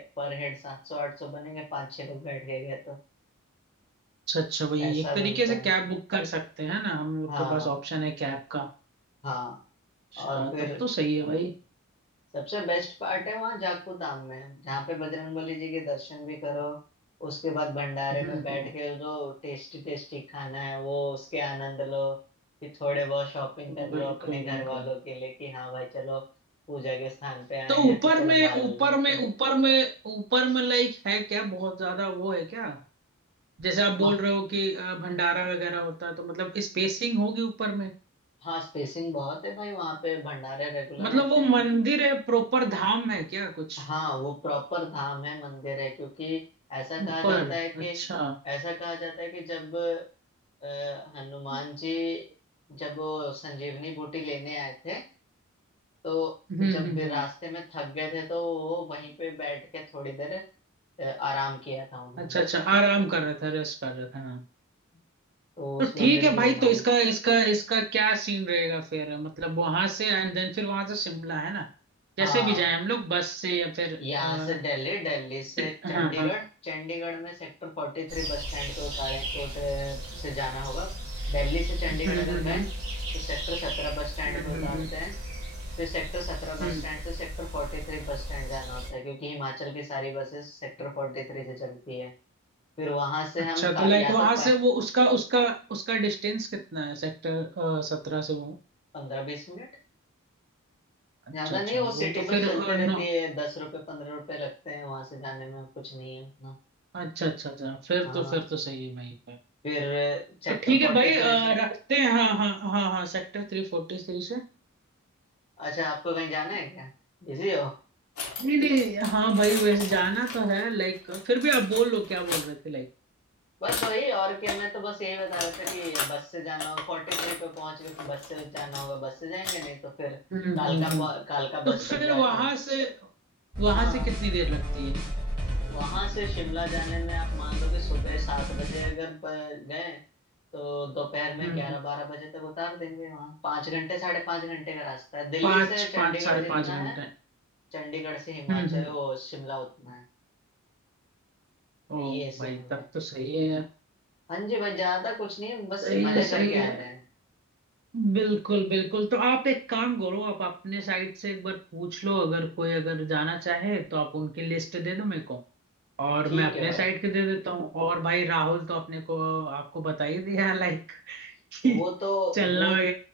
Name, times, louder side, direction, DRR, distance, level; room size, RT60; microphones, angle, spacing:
voice 1, 0.0-3.0 4.8-5.7 7.3-7.8 9.2-9.6 10.2-10.8 12.3-16.8 17.2-22.2 22.8-26.2 26.7-28.9 34.0-34.1 38.4-41.6 43.8-46.4 46.7-48.0 48.4-50.1 50.6-52.2 52.8-55.0 56.0-56.3 56.6-60.4 61.0-62.4 65.6-66.7 72.2-72.7 74.0-80.9 81.3-82.6 83.1-85.1 85.8-92.1 92.8-94.5 98.9-99.7 101.3-106.5 108.0-108.4 109.6-111.4 115.6-116.9 117.2-117.8 123.6-130.2 130.6-132.4 133.7-134.1 135.7-140.0 140.5-147.0 147.7-150.0 152.0-152.8 154.3-157.0 166.3-166.8 171.6-172.8, left 2 dB, 25° left, -1 dB, 0.6 m, -33 dB
voice 2, 4.3-8.7 10.1-10.5 10.8-11.5 18.2-18.4 23.8-24.8 27.7-32.8 33.6-37.9 41.0-43.9 47.0-48.3 51.5-51.6 56.5-57.2 62.2-64.4 65.8-71.7 72.2-74.6 75.6-76.3 81.9-82.6 84.3-84.9 86.6-86.9 93.6-98.6 101.5-103.0 106.9-109.4 110.7-114.4 118.4-122.9 130.3-131.1 131.7-132.9 133.6-134.9 141.4-141.7 145.4-147.1 148.5-148.9 151.9-152.6 152.9-153.7 155.8-156.8 157.9-165.4 166.0-171.8 172.3-172.9, right 3 dB, 50° right, 5 dB, 0.4 m, -27 dB
little forest again, 78.1-88.9, equal, 85° right, 0.8 m, -35 dB
Toolbox search, 118.2-122.4 123.6-123.9 124.5-124.6 125.2-126.1 126.6-128.9 129.2-129.7 130.6-131.2, left 4 dB, 75° left, 0.6 m, -35 dB
sound 1, 133.5-138.9, equal, 20° right, 0.9 m, -30 dB
2.3 x 2.3 x 2.7 m, 0.33 s
head